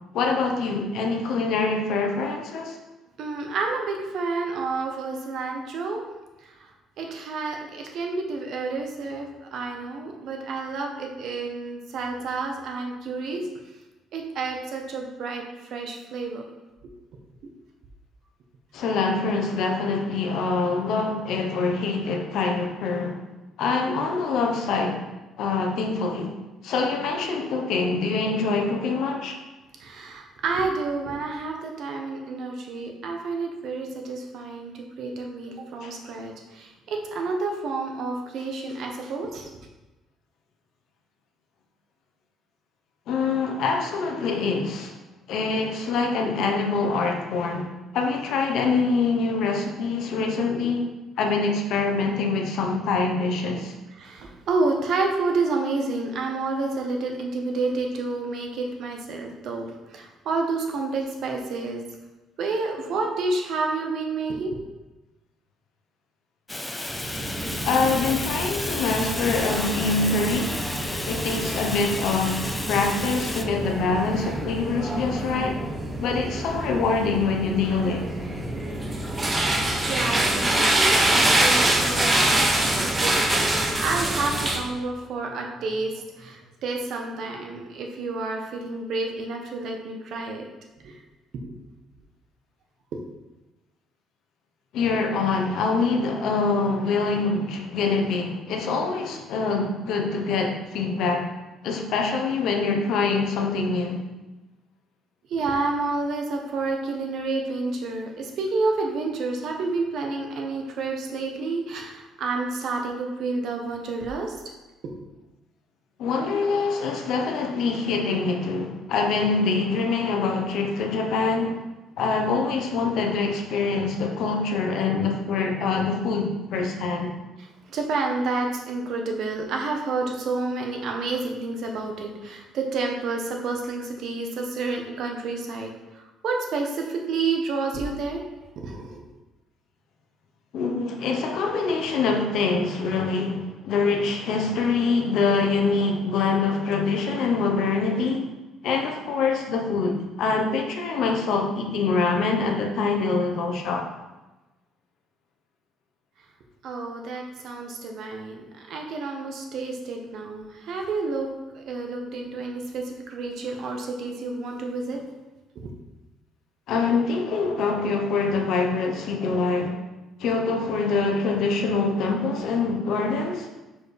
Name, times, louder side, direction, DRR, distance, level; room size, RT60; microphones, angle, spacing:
voice 1, 0.1-2.8 18.7-23.2 23.6-25.0 25.4-26.3 26.6-29.4 35.8-35.9 43.1-44.9 45.3-50.9 51.2-53.7 67.6-70.6 71.1-75.6 76.0-78.0 94.7-101.3 101.6-104.0 116.0-121.6 122.0-127.1 140.5-148.3 148.6-153.9 166.7-169.8 170.2-173.5, left 4 dB, 65° left, 3 dB, 0.9 m, -25 dB
voice 2, 3.2-6.0 6.4-6.7 7.0-13.5 14.1-16.4 29.8-39.7 54.0-61.8 62.4-64.6 79.4-90.5 90.8-91.0 91.3-91.6 92.9-93.0 105.3-114.3 114.8-115.0 127.7-138.2 138.6-139.0 156.6-165.0 165.5-165.7, right 3 dB, 60° right, 2 dB, 1.0 m, -29 dB
Fire, 66.5-73.4, left 1 dB, 10° left, 0.4 m, -32 dB
sound 1, 66.9-84.6, right 1 dB, 15° right, 0.7 m, -26 dB
6.3 x 4.8 x 3.3 m, 1.1 s
cardioid pair, 155°, 0 cm